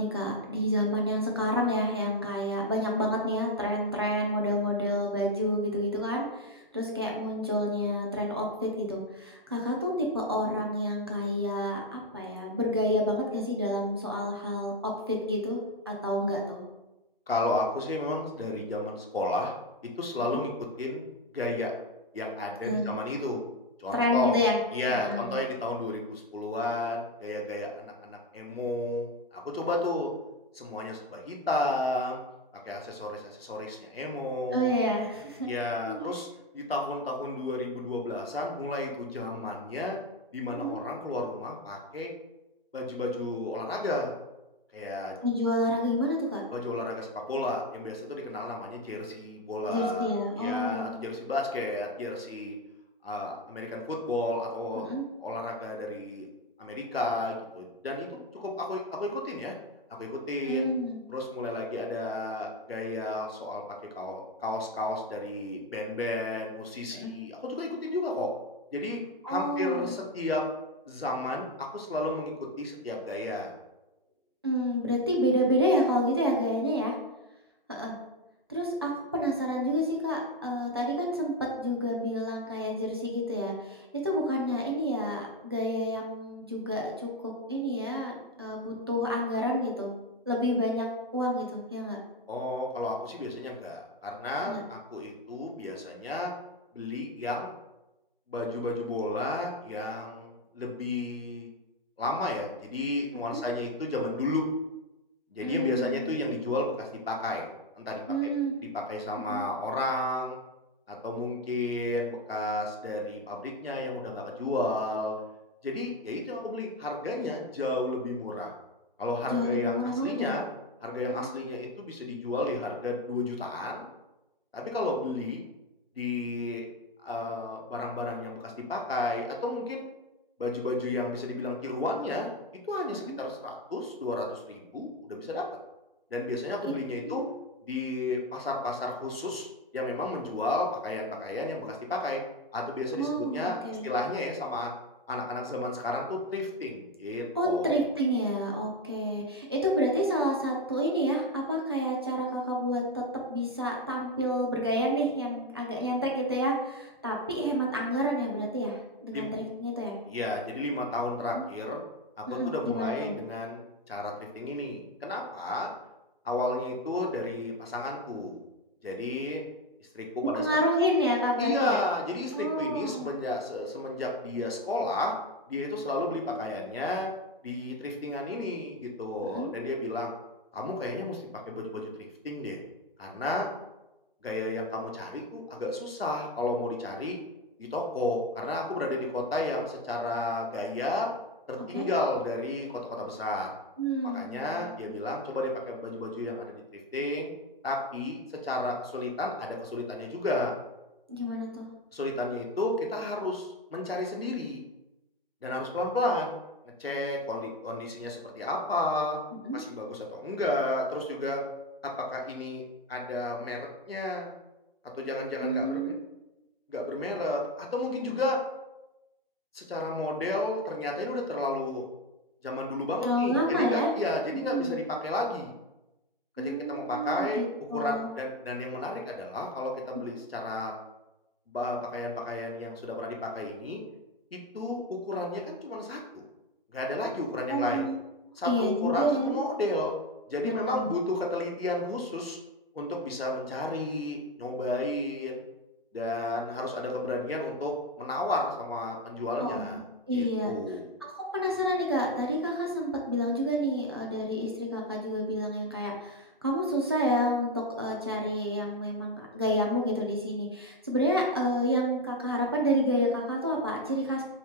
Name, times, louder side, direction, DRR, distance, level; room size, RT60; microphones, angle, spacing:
voice 1, 0.0-16.6 18.5-18.7 20.3-20.4 22.6-22.9 23.9-24.6 24.9-25.4 34.5-35.5 35.8-36.1 40.5-40.7 45.2-46.4 49.7-51.0 54.7-55.0 60.5-61.0 66.9-67.1 69.2-70.0 74.4-77.0 77.7-77.9 78.5-89.9 90.3-90.9 91.1-92.0 94.5-94.6 103.3-103.4 105.4-106.1 108.1-108.5 109.3-109.4 119.3-120.4 121.2-121.3 133.1-133.2 136.6-136.7 137.0-137.3 143.0-143.9 147.3-153.0 153.3-159.9 161.3-161.4 162.3-163.1 170.3-171.8 172.3-173.1 179.3-179.5 191.7-191.9 193.8-194.9 201.1-201.7 209.4-209.6 215.4-216.0 223.0-223.9 224.3-224.8 226.4-227.5 227.7-228.1 237.5-238.0 238.4-239.4 240.4-240.9 249.4-249.8 250.1-250.5 251.3-264.2, equal, 25° right, -2 dB, 0.4 m, -29 dB
voice 2, 17.3-19.5 19.8-21.7 22.1-23.4 23.8-24.4 24.7-30.1 30.5-32.2 32.6-34.7 35.4-36.3 36.5-40.0 40.3-42.1 42.7-44.1 44.7-45.2 46.5-52.6 53.0-54.9 55.2-56.3 56.6-59.5 59.9-60.7 61.1-68.3 68.7-69.0 69.3-70.5 70.9-73.5 92.3-96.3 96.7-97.5 98.3-101.5 102.0-104.5 105.3-107.5 107.7-108.3 108.6-110.4 110.9-115.1 115.6-118.5 119.0-120.4 120.8-123.9 124.5-125.4 126.0-126.7 127.0-129.8 130.4-132.3 132.7-135.5 136.1-137.2 137.6-142.2 142.5-144.7 145.1-147.8 159.1-159.3 160.1-161.8 162.2-165.7 166.2-168.4 168.8-169.4 169.9-170.5 171.4-175.1 175.5-177.1 177.4-180.1 180.5-182.6 183.0-183.5 184.2-187.2 187.6-191.1 191.5-193.5 194.1-196.6 196.9-197.3 197.6-200.5 201.9-204.6 205.4-206.4 206.8-209.2 209.5-211.4 211.8-212.6 212.9-214.3 215.0-216.0 216.7-218.4 219.5-221.8 222.4-225.5 226.4-227.4 227.7-230.7 231.5-233.8 234.3-236.2 236.7-237.8 238.4-239.9 240.3-242.4 242.7-245.4 245.9-249.8 250.1-250.9, left 2 dB, 85° left, 0 dB, 0.9 m, -32 dB
3.2 x 2.8 x 3.2 m, 0.97 s
figure-of-eight pair, 160°, 29 cm